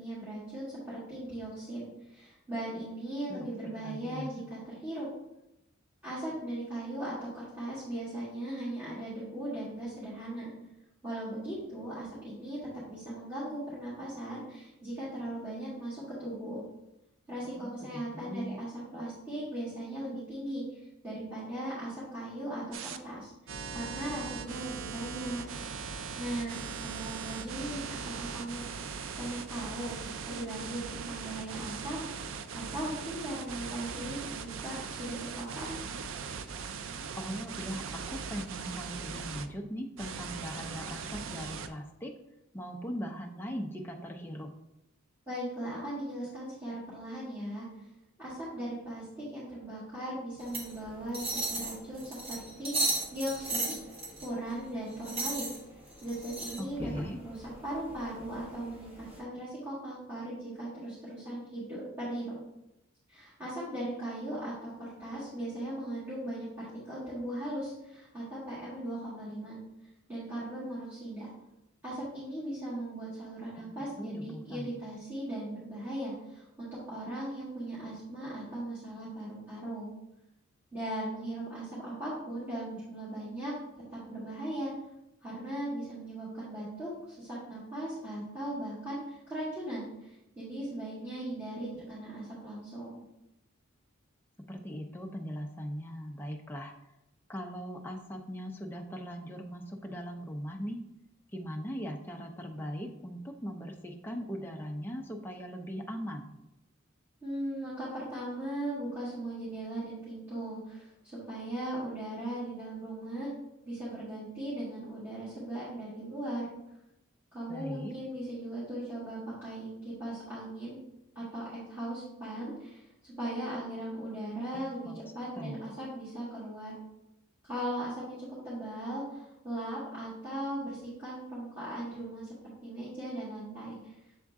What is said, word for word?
yang beracun seperti dioksin. Bahan ini lebih berbahaya jika terhirup. Asap dari kayu atau kertas biasanya hanya ada debu dan gas sederhana. Walau begitu, asap ini tetap bisa mengganggu pernapasan jika terlalu banyak masuk ke tubuh. Risiko kesehatan dari asap plastik biasanya lebih tinggi daripada asap kayu atau kertas karena racunnya lebih banyak. Nah, ini apakah kamu pengen tahu lebih lanjut tentang bahaya asap atau mungkin cara mengatasi jika sudah terpapar? Oh ya, aku pengen tahu lebih lanjut nih tentang bahaya asap dari plastik maupun bahan lain jika terhirup. Baiklah, akan dijelaskan secara perlahan ya. Asap dari plastik yang terbakar bisa membawa zat beracun seperti dioksin, furan, dan formalin. Zat ini okay. dapat merusak paru-paru atau meningkatkan risiko kanker jika terus-terusan hidup berhirup. Asap dari kayu atau kertas biasanya mengandung banyak partikel debu halus atau P M dua koma lima dan karbon monoksida. Asap ini bisa membuat saluran nafas jadi iritasi dan berbahaya untuk orang yang punya asma atau masalah paru-paru. Dan menghirup asap apapun dalam jumlah banyak tetap berbahaya karena bisa menyebabkan batuk, sesak napas, atau bahkan keracunan. Jadi sebaiknya hindari terkena asap langsung. Seperti itu penjelasannya. Baiklah, kalau asapnya sudah terlanjur masuk ke dalam rumah nih, gimana ya cara terbaik untuk membersihkan udaranya supaya lebih aman? Hmm, maka pertama buka semua jendela dan pintu supaya udara di dalam rumah bisa berganti dengan udara segar dari luar. Kamu Baik. mungkin bisa juga tuh coba pakai kipas angin atau exhaust fan supaya aliran udara lebih cepat dan asap bisa keluar. Kalau asapnya cukup tebal, lap atau bersihkan permukaan di rumah seperti meja dan lantai.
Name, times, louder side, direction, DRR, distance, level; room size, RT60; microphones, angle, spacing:
voice 1, 0.0-5.1 6.0-10.5 11.0-16.6 17.3-25.5 26.2-28.7 29.2-30.0 30.3-32.0 32.5-35.8 45.3-47.7 48.2-53.7 54.2-55.5 56.0-56.9 57.2-62.3 63.1-69.6 70.1-71.3 71.8-79.9 80.7-83.6 83.9-84.7 85.2-93.0 107.2-113.3 113.6-116.5 117.3-120.8 121.2-126.7 127.4-132.4 132.6-133.9, right 1 dB, 10° right, -13 dB, 1.9 m, -38 dB
voice 2, 3.3-4.3 17.5-18.6 37.2-42.1 42.5-44.5 56.6-57.2 73.6-73.7 74.0-74.7 94.5-96.7 97.3-100.8 101.3-106.4 117.5-117.9 124.9-125.0 125.4-125.6, equal, 10° left, 1 dB, 0.5 m, -40 dB
sound 1, 22.7-23.0 23.5-39.5 40.0-41.7, right 6 dB, 65° right, 0.4 m, -40 dB
sound 2, 50.4-59.2, right 2 dB, 25° right, 1.1 m, -37 dB
7.2 x 3.7 x 3.5 m, 0.88 s
head